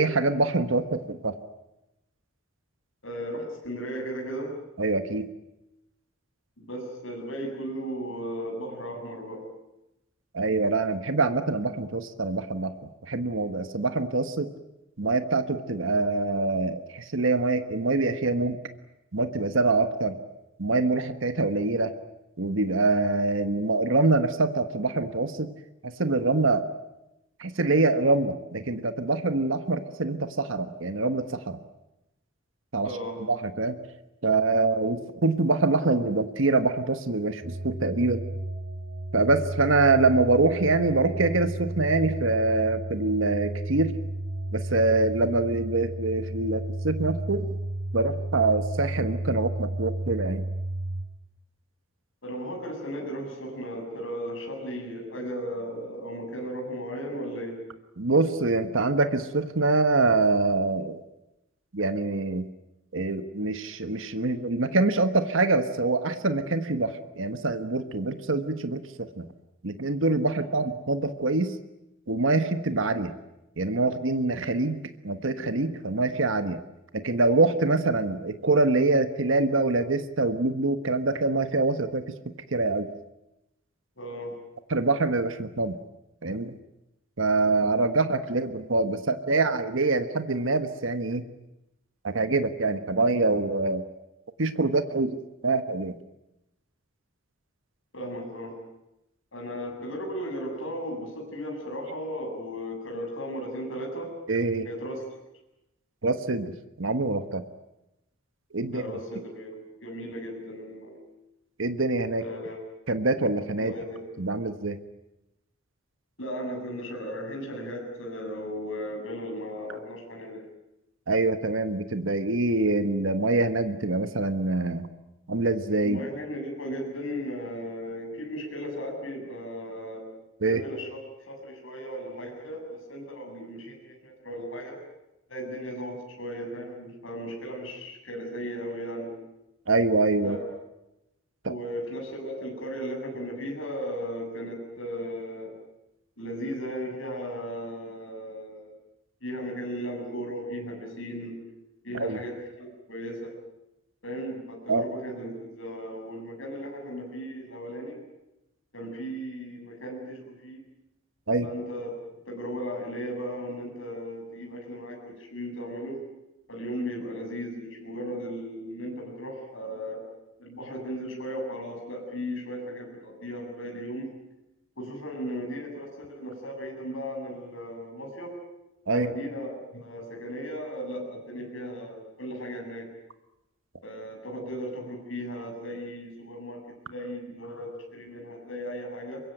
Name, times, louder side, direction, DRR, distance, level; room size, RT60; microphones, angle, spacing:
voice 1, 0.0-1.3 4.8-5.3 10.3-12.7 13.0-14.5 15.0-18.6 19.1-20.2 20.6-21.9 22.4-25.5 26.0-26.6 27.4-31.6 32.7-32.9 33.3-33.7 34.2-38.2 39.1-43.9 44.5-47.5 47.9-50.4 58.0-61.0 61.7-62.5 62.9-69.2 69.6-71.5 72.1-73.1 73.6-76.6 76.9-82.0 82.5-82.9 84.7-85.8 86.2-86.6 87.2-91.2 92.0-93.8 94.4-95.2 95.4-95.9 104.3-104.7 106.0-107.4 108.5-108.8 111.6-112.2 112.9-113.7 114.2-114.8 121.1-124.8 125.3-126.0 130.4-130.6 139.7-140.4 141.4-141.5 151.9-152.2 154.7-154.8 161.3-161.5 178.9-179.1, right 3 dB, 75° right, 10 dB, 1.4 m, -25 dB
voice 2, 3.0-4.6 6.6-9.4 32.8-33.2 52.2-57.6 70.3-70.4 84.0-84.3 97.9-98.6 99.3-104.1 104.6-105.2 108.6-110.9 112.2-112.6 113.6-114.0 116.2-120.4 125.8-130.0 130.4-134.8 135.3-139.1 140.2-140.5 141.4-145.5 146.2-148.7 149.2-151.4 151.8-153.3 154.0-158.0 158.7-160.7 161.4-161.9 162.3-166.0 166.5-170.0 170.4-174.1 174.8-178.3 178.9-182.9 183.8-189.2, equal, 75° left, 1 dB, 7.8 m, -36 dB
sound 1, 37.4-51.0, right 1 dB, 55° right, 5.1 m, -33 dB
24.0 x 22.5 x 9.2 m, 0.92 s
head